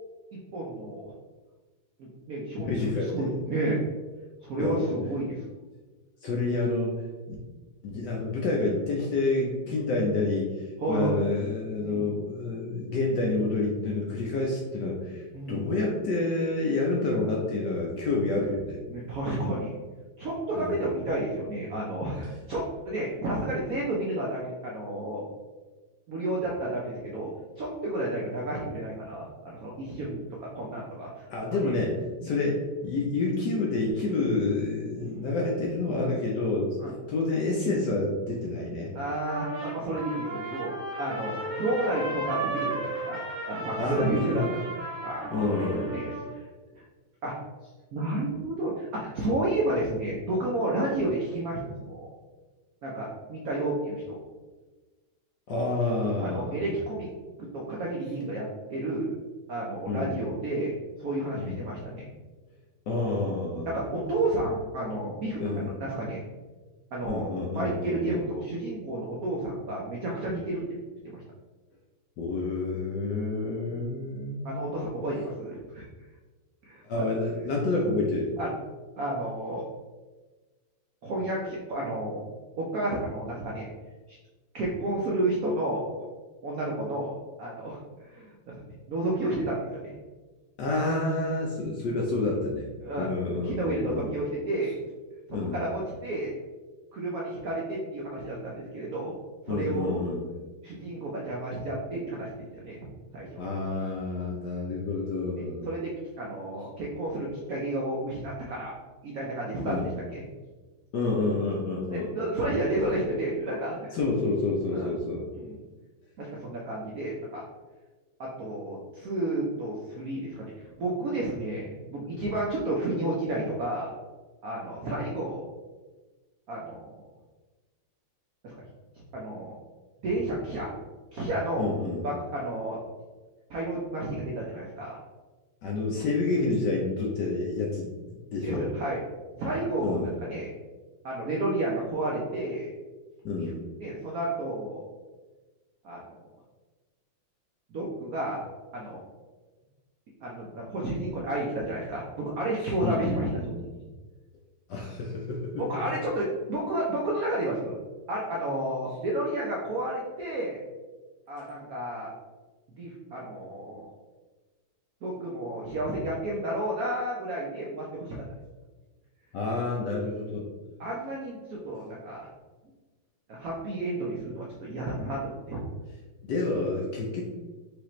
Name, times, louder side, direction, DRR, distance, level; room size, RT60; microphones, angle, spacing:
voice 1, 0.5-1.1 2.0-3.9 4.4-5.4 10.8-11.2 11.8-12.1 15.3-15.7 18.9-19.7 20.2-25.3 26.1-31.1 32.2-32.3 34.9-35.3 36.8-36.9 38.9-40.7 41.0-43.2 43.5-44.6 45.0-46.4 46.8-46.9 47.2-47.3 47.9-52.1 52.8-54.2 56.2-57.1 57.4-58.4 58.7-59.1 59.5-60.7 61.0-62.1 63.7-66.2 66.9-70.6 71.0-71.2 74.4-75.8 76.7-77.0 78.4-78.5 79.0-79.6 81.0-82.2 82.6-83.7 84.5-85.8 86.4-88.6 88.9-89.9 92.8-93.1 93.4-94.8 95.3-96.3 96.9-99.1 99.5-100.0 100.6-102.9 103.1-103.4 105.3-108.7 109.0-110.2 111.9-114.0 114.7-114.9 115.3-115.6 116.2-117.4 118.2-120.5 120.8-123.9 124.4-125.5 126.5-126.9 128.4-128.5 129.1-129.5 130.0-130.7 131.1-131.7 132.0-132.8 133.5-135.0 138.4-139.0 139.4-140.5 141.0-142.7 143.8-144.8 145.8-146.0 147.7-148.4 148.7-149.0 150.2-153.6 155.6-157.8 158.1-160.6 161.3-162.1 162.8-163.9 165.0-168.2 170.8-172.3 173.3-175.6, right 1 dB, 85° right, -3 dB, 0.7 m, -31 dB
voice 2, 2.6-3.3 4.6-4.9 6.2-6.9 7.3-7.4 7.8-10.5 10.9-18.8 20.5-20.9 31.3-36.8 37.1-38.9 43.8-44.5 45.3-46.0 55.5-56.7 59.9-60.1 61.3-61.6 62.9-63.8 65.4-65.7 67.0-68.2 72.2-74.8 76.9-78.4 90.6-92.7 93.0-94.1 95.3-95.6 99.5-100.2 103.4-105.7 109.6-109.9 110.9-112.1 113.9-115.3 131.6-132.0 135.6-137.9 138.3-138.7 139.8-140.1 143.2-143.6 152.8-153.5 154.7-155.8 169.3-170.4 176.2-177.2, left 3 dB, 70° left, -2 dB, 1.0 m, -28 dB
Trumpet, 39.2-46.4, right 2 dB, 35° right, 0.7 m, -35 dB
4.8 x 2.9 x 3.0 m, 1.3 s
omnidirectional pair, 2.4 m